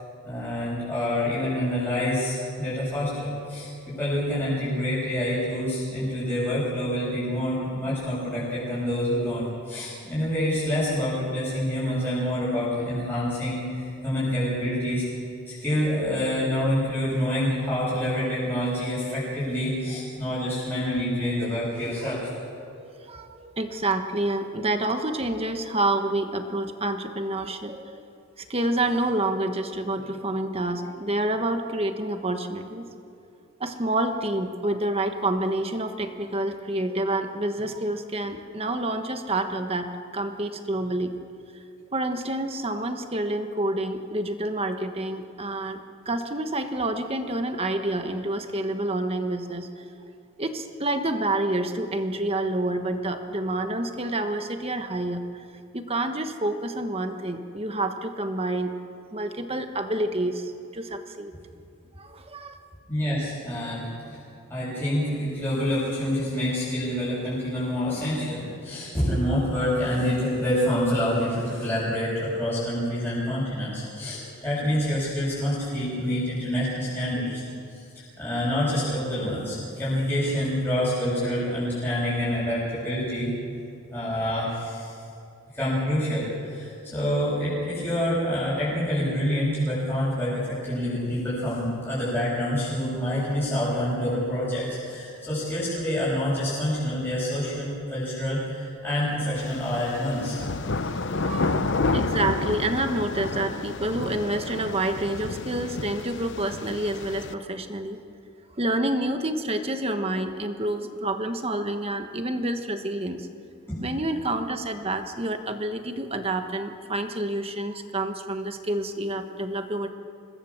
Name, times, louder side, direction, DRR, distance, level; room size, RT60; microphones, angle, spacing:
voice 1, 0.2-15.1 15.5-22.3 62.9-64.2 64.5-77.4 77.7-83.3 83.9-85.0 85.5-100.4 113.7-113.8, equal, 10° left, -10 dB, 8.0 m, -27 dB
voice 2, 22.7-28.0 28.4-32.9 33.6-41.2 41.9-45.8 46.0-49.8 50.4-55.5 55.7-58.7 59.1-61.3 62.0-62.6 100.8-101.6 101.9-108.0 108.6-113.3 113.8-119.9, right 1 dB, 25° right, 7 dB, 1.3 m, -28 dB
sound 1, 99.4-107.3, left 3 dB, 55° left, 0.8 m, -30 dB
26.0 x 20.5 x 7.3 m, 2.5 s
head